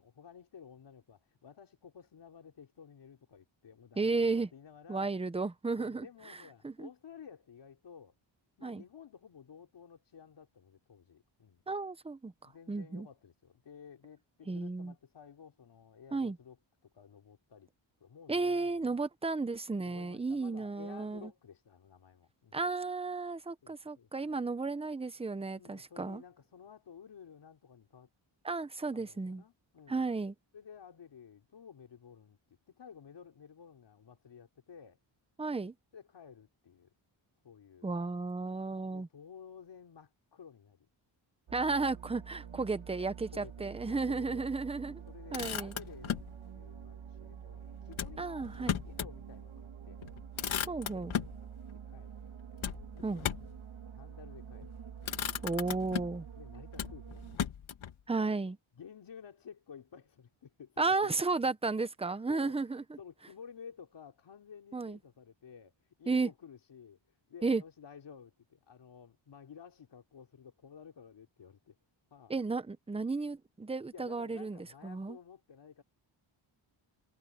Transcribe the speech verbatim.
他に来てる女の子は、私ここ砂場で適当に寝るとか言って、もう大丈夫だってええ言いながワら、イルド。でも、ほら、オーストラリアって意外と、まあ、はい。日本とほぼ同等の治安だったので、当時。うん。ああ、そうか。全然良うんうん。かったですよ。で、で、で、へえ。ずーっと待って、最後、その、エアはい。ドッグロックとか登ったり、もう登れないのええかな。登ったんですね。登りました。いいまだエアードロなックでした、あの名前も。うん。あ。ああ、そっそうかそっか。そうそう。今登れないですよね。うん、それに確か。なんかその後、ウルウルなんとかに変わっあ、そうたですね。のかな。うん。はい。それでアデレード、メルボルンって言って、最後メドル、メルボルンがお祭りやってて、はい。で、帰るっていう、そういう。わで、ー。当然真っ黒になり、ああ、こ、焦げて焼けち焦げて、ゃって。そうそうそうそう。それでね、はい。アデレードっていう、まあ、市でこう、木彫りああ、のはい。井戸みたいなのがあって、ほうほう。で、帰る。で、うん。その後、サンダルで帰る。おー。で、成田空港にはい。厳重なチェックをいっぱいされてですね、ああ、そうだったんですか？そう、その木彫りの絵とか完全にはい。審査されて、犬もえ、来るし、で、え、よし、大丈夫って言って、あの、紛らわしい格好をするとこうなるからねって言われて、はあ、え、な、何にでいや、な、疑われなんかるんですか？麻薬を持ってないか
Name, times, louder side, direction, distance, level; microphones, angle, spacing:
voice 1, 0.0-5.2 5.8-8.2 8.6-11.6 12.4-16.6 16.8-17.7 18.0-19.0 19.8-22.6 23.6-24.4 25.5-28.1 28.9-30.0 30.5-35.0 35.9-36.9 37.4-37.9 38.8-40.9 43.3-44.6 45.1-46.2 46.5-48.5 48.8-50.0 51.9-52.1 52.9-53.4 53.9-54.7 56.4-57.5 58.8-61.1 62.3-71.8 72.1-72.3 73.9-75.8, left 7 dB, 60° left, 3.5 m, -53 dB
voice 2, 4.0-4.5 4.9-6.1 6.6-6.9 8.6-8.8 11.7-13.1 14.5-14.9 16.1-16.4 18.3-21.3 22.5-26.2 28.4-29.4 29.9-30.3 35.4-35.7 37.8-39.1 41.5-45.0 45.3-45.7 48.2-48.8 50.7-51.1 53.0-53.2 55.4-56.3 58.1-58.6 60.8-62.8 64.7-65.0 66.1-66.3 67.4-67.6 72.3-75.2, right 3 dB, 15° right, 0.7 m, -33 dB
sound 1, 41.5-57.4, right 8 dB, 80° right, 2.4 m, -48 dB
Motor vehicle (road), 45.1-46.4 47.9-49.2 49.6-49.7 50.0-51.4 52.6-53.6 54.4-54.7 55.0-56.3 56.7-58.0, left 9 dB, 80° left, 1.8 m, -36 dB
wide cardioid pair, 180°, 47 cm